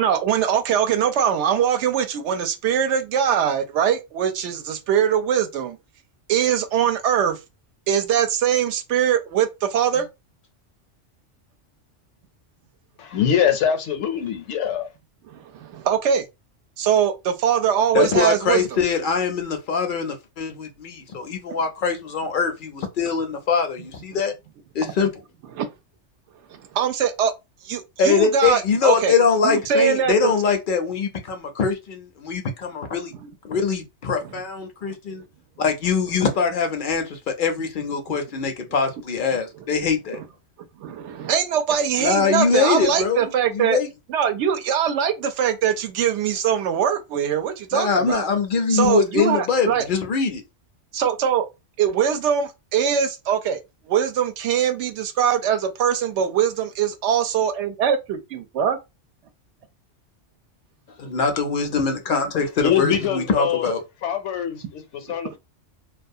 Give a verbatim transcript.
No, when okay, okay, no problem. I'm walking with you. When the Spirit of God, right, which is the Spirit of wisdom, is on earth, is that same Spirit with the Father? Yes, absolutely. Yeah. Okay. So the Father always That's has why Christ wisdom. said, I am in the Father and the Father is with me. So even while Christ was on earth, he was still in the Father. You see that? It's simple. I'm saying, uh, you, you, and got, they, you know, okay. they don't like saying that. They don't like that when you become a Christian, when you become a really, really profound Christian, like you, you start having answers for every single question they could possibly ask. They hate that. Ain't nobody hating nah, nothing. I it, like bro. the fact you that no, you y'all like the fact that you giving me something to work with here. What you talking nah, I'm about? Not, I'm giving so you what's in the Bible. Like, just read it. So, so it, wisdom is okay. Wisdom can be described as a person, but wisdom is also an attribute, bro. Not the wisdom in the context of the verse we talk about. Proverbs is personified.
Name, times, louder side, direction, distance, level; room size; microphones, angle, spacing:
voice 1, 0.0-5.8 6.3-7.4 7.9-10.0 15.2-16.2 16.8-18.6 24.8-24.9 25.6-25.7 26.5-27.3 27.6-29.2 29.4-30.3 33.1-33.2 40.1-40.2 40.8-43.8 44.1-48.3 48.7-49.8 50.9-51.4 51.8-53.6 53.9-58.8 65.1-65.4, right 8 dB, 75° right, 0.8 m, -22 dB
voice 2, 13.0-14.9 62.6-63.7 64.0-65.4, left 8 dB, 80° left, 0.9 m, -23 dB
voice 3, 17.9-24.3 24.7-25.1 28.0-33.1 33.4-35.2 35.6-40.2 42.0-43.9 47.7-50.4 61.0-63.8, left 5 dB, 60° left, 0.6 m, -23 dB
2.3 x 2.3 x 2.6 m
omnidirectional pair, 1.2 m